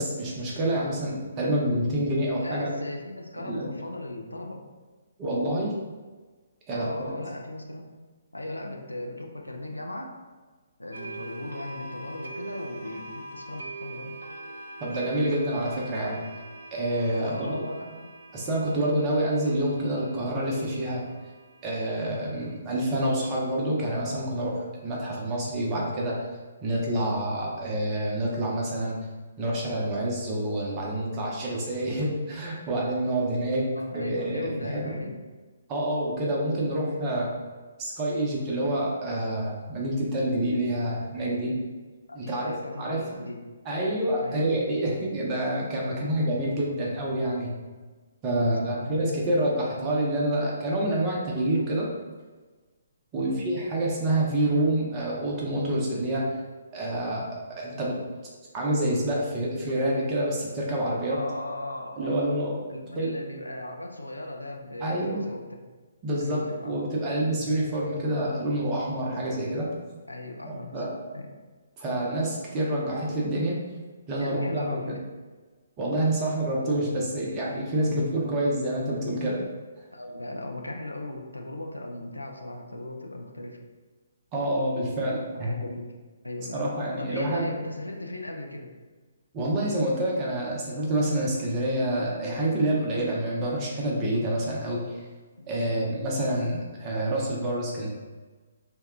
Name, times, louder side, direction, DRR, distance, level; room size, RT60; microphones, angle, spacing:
voice 1, 0.0-2.7 3.4-3.7 5.2-5.7 6.7-7.2 14.8-16.2 16.7-17.6 18.3-21.0 21.6-26.2 26.6-29.0 29.4-33.7 33.9-35.1 35.7-37.3 37.8-41.5 42.1-42.5 42.8-43.0 43.6-47.6 48.2-51.9 53.1-56.3 56.7-58.0 58.5-61.2 62.0-62.6 63.0-63.1 64.8-65.2 66.0-69.7 70.4-70.9 71.8-73.6 74.1-75.0 75.8-79.4 84.3-85.6 86.5-87.5 89.3-95.0 95.5-97.9, right 1 dB, 25° right, -4 dB, 0.7 m, -27 dB
voice 2, 2.4-4.6 6.7-7.9 8.3-10.1 10.8-14.2 17.1-18.1 19.0-19.1 33.6-35.2 36.0-36.3 42.2-43.4 44.2-44.6 45.8-46.2 48.3-49.1 53.1-53.4 61.1-62.4 62.7-65.4 66.2-66.8 67.3-67.5 69.1-69.4 70.1-70.9 71.1-71.3 74.1-75.0 77.8-78.1 79.9-83.6 85.0-86.0 86.2-86.7 87.0-88.7 95.4-95.9, left 1 dB, 90° left, 1 dB, 0.4 m, -37 dB
sound 1, 10.9-22.5, right 2 dB, 70° right, 0.4 m, -42 dB
2.8 x 2.2 x 3.4 m, 1.3 s
figure-of-eight pair, 135°, 0 cm